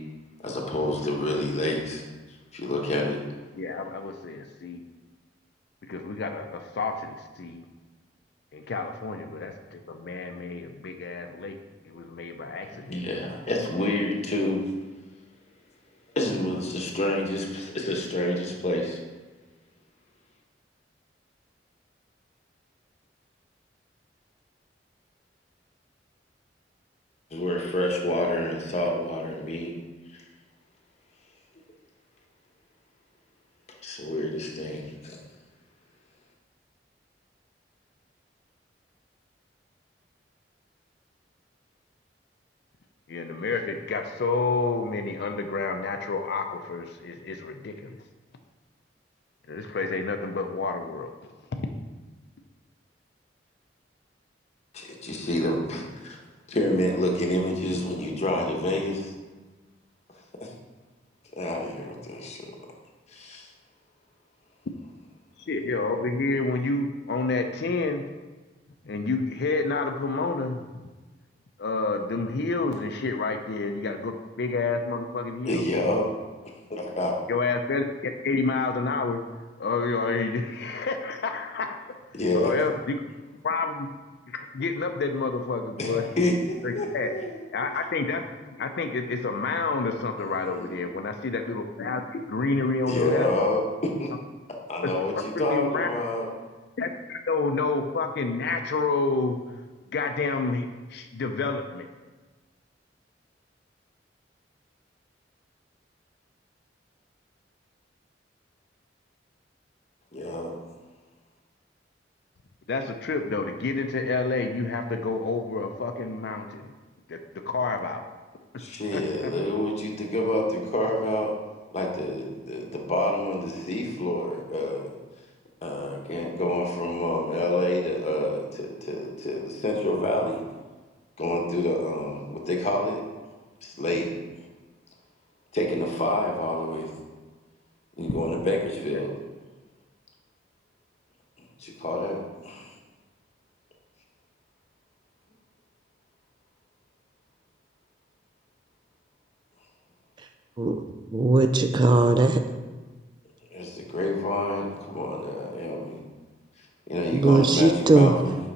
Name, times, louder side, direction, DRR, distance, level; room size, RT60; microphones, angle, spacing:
voice 1, 0.4-2.0 2.5-3.2 12.6-14.6 16.2-19.0 27.3-29.7 30.1-30.2 33.8-35.2 54.7-56.2 56.5-59.1 61.4-62.5 63.1-63.5 75.4-76.1 76.7-77.2 82.1-82.5 85.8-87.4 90.2-90.8 92.9-94.1 94.7-96.3 110.1-110.5 118.6-121.3 121.7-124.9 125.6-130.4 131.2-133.0 133.6-134.1 135.5-136.9 138.0-139.1 141.6-142.2 142.4-142.7 153.5-156.0 156.9-158.4, left 1 dB, 40° left, 1 dB, 1.0 m, -28 dB
voice 2, 3.5-4.8 5.9-7.6 8.5-11.6 11.9-13.0 43.1-48.0 49.5-51.1 51.5-51.7 65.5-68.0 68.8-70.6 71.6-75.6 77.3-79.2 79.6-81.8 82.3-83.0 83.4-83.9 84.3-86.1 86.6-87.1 87.5-93.3 94.8-94.9 95.3-95.9 96.8-99.4 99.9-101.8 112.7-116.7 117.1-118.0 118.9-119.3 138.3-138.5, left 3 dB, 65° left, 6 dB, 0.5 m, -29 dB
voice 3, 151.1-152.4 157.1-158.1, right 2 dB, 25° right, 7 dB, 0.3 m, -19 dB
5.7 x 5.4 x 4.0 m, 1.3 s
head